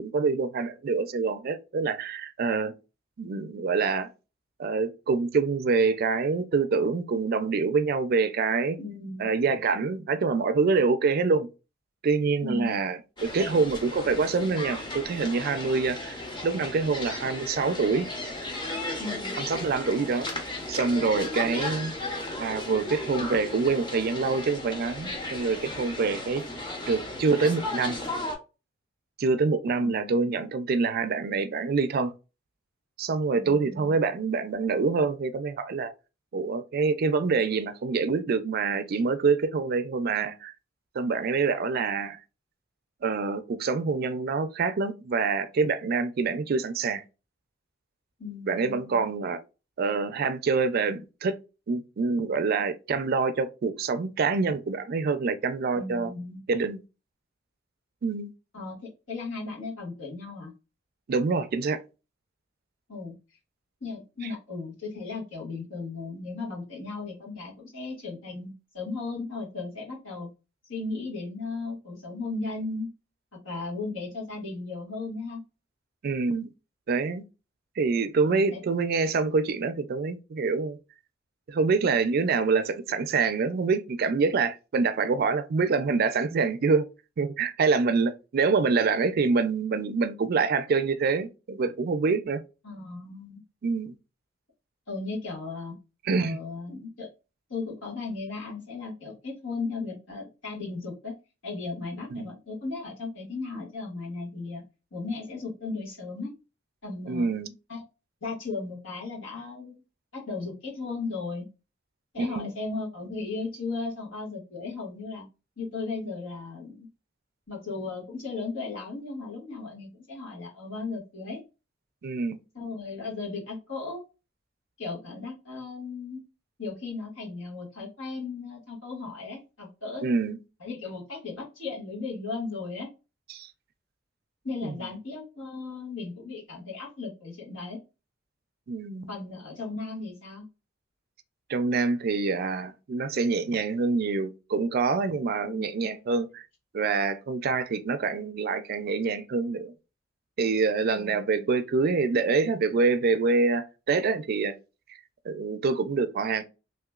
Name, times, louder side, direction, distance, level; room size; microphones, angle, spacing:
voice 1, 0.0-2.7 3.2-4.1 4.6-8.8 9.2-11.5 12.0-16.2 16.4-18.1 19.4-20.3 20.7-21.9 22.4-26.4 26.9-28.0 29.2-32.1 33.0-35.9 36.3-40.5 40.9-42.2 43.0-47.0 48.5-49.4 49.8-51.4 51.7-56.1 56.5-56.8 58.0-58.3 61.1-61.8 76.0-76.5 76.9-77.2 77.8-80.8 81.5-86.9 87.2-92.4 93.6-93.9 96.0-96.4 102.1-102.2 107.1-107.5 112.2-112.5 122.0-122.4 130.0-130.4 133.3-133.5 134.6-134.7 138.7-139.1 141.5-146.5 146.7-149.7 150.4-154.5 155.3-156.4, right 4 dB, 50° right, 0.4 m, -26 dB
voice 2, 8.8-9.3 12.4-12.8 19.0-19.4 29.8-30.1 33.3-34.0 48.2-49.0 55.7-56.4 58.5-60.5 62.9-63.2 63.8-70.3 70.7-72.9 73.4-75.4 78.3-78.6 92.6-93.4 94.9-95.8 96.2-97.1 97.5-101.1 101.4-104.6 104.9-106.3 106.8-107.3 107.7-107.8 108.2-109.8 110.1-111.5 112.1-115.3 115.6-116.9 117.5-121.4 122.5-124.0 124.8-126.2 126.6-130.1 130.6-132.9 134.4-137.8 139.1-140.4 145.4-145.9 150.9-151.4, left 3 dB, 90° left, 1.8 m, -36 dB
newjersey OC musicpier front, 13.2-28.4, left 2 dB, 25° left, 0.8 m, -35 dB
3.1 x 2.9 x 2.3 m
head